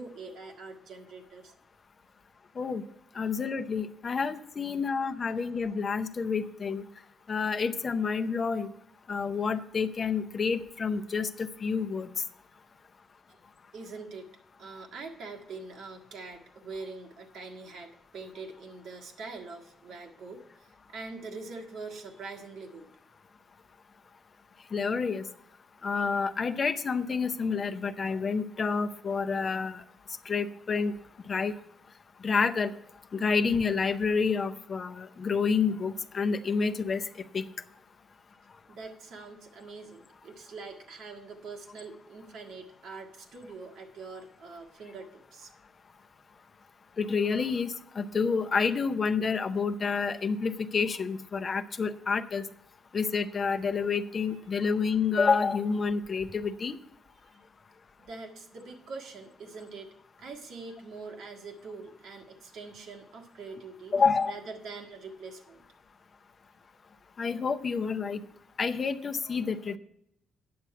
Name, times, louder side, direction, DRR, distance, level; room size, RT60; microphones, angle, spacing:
voice 1, 0.0-1.5 13.3-13.4 13.7-14.3 14.6-22.9 38.7-45.5 58.0-59.9 60.2-63.9 64.3-65.6, right 4 dB, 75° right, 2 dB, 1.6 m, -44 dB
voice 2, 3.1-6.9 7.3-8.7 9.1-12.1 24.7-25.2 25.8-29.8 30.3-30.9 31.3-31.5 32.2-32.7 33.1-37.0 37.3-37.5 47.0-52.4 52.9-56.8 63.9-64.3 67.2-68.2 68.6-69.8, left 5 dB, 40° left, 8 dB, 0.6 m, -29 dB
9.5 x 7.0 x 5.7 m, 0.76 s
cardioid pair, 90°, 0 cm